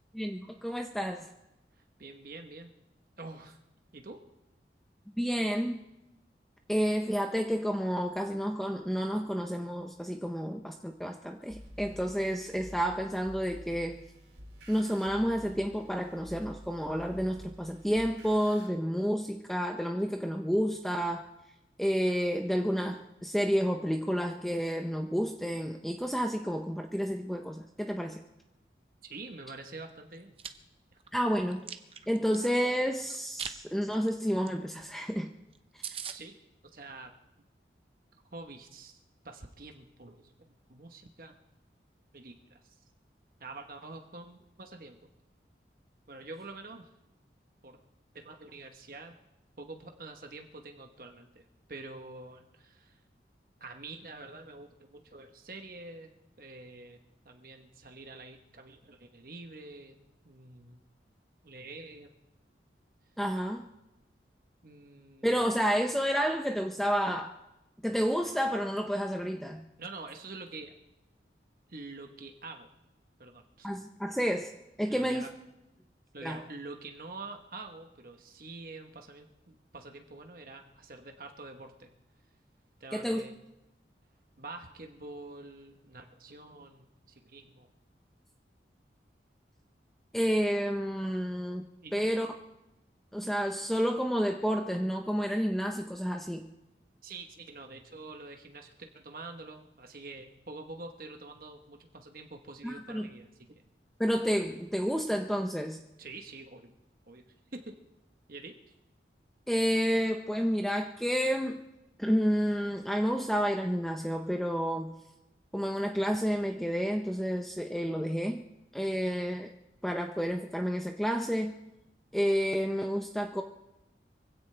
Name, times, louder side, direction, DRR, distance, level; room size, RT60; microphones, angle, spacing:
voice 1, 0.1-1.3 5.2-5.8 6.7-14.0 14.7-21.3 21.8-28.2 31.1-31.6 32.1-35.3 35.7-35.8 63.2-63.7 65.2-67.4 67.8-69.7 73.6-74.5 74.8-75.3 76.2-76.4 82.9-83.2 90.1-92.3 93.1-96.5 102.6-103.1 104.0-105.8 109.5-111.6 112.0-115.0 115.5-118.4 118.7-119.5 119.8-121.6 122.1-123.4, equal, ahead, 3 dB, 0.6 m, -30 dB
voice 2, 2.0-2.7 3.2-3.6 3.9-4.2 29.0-30.3 36.1-36.4 36.7-37.1 38.3-39.0 39.2-40.3 40.7-41.4 42.1-42.7 43.4-45.0 46.1-46.9 47.6-47.8 48.1-49.1 49.6-51.4 51.7-53.0 53.6-56.1 56.4-57.0 57.2-60.0 60.2-60.8 61.4-62.1 64.6-65.3 69.8-70.7 71.7-72.7 73.2-73.7 74.9-75.3 76.1-81.9 82.8-83.4 84.4-87.7 91.8-92.1 97.0-103.3 106.0-106.7 107.1-107.2 107.5-107.7 108.3-108.6, right 3 dB, 50° right, 4 dB, 1.1 m, -46 dB
sound 1, 11.5-18.7, equal, 85° right, 3.9 m, -49 dB
Chewing mastication, 30.1-30.5 31.0-32.5 33.1-33.6 33.9-34.1 34.5-34.6 34.8-34.9 35.3-35.4 35.5-35.6 35.8-36.2, right 7 dB, 30° right, 0.8 m, -40 dB
24.0 x 16.5 x 3.3 m, 0.94 s
head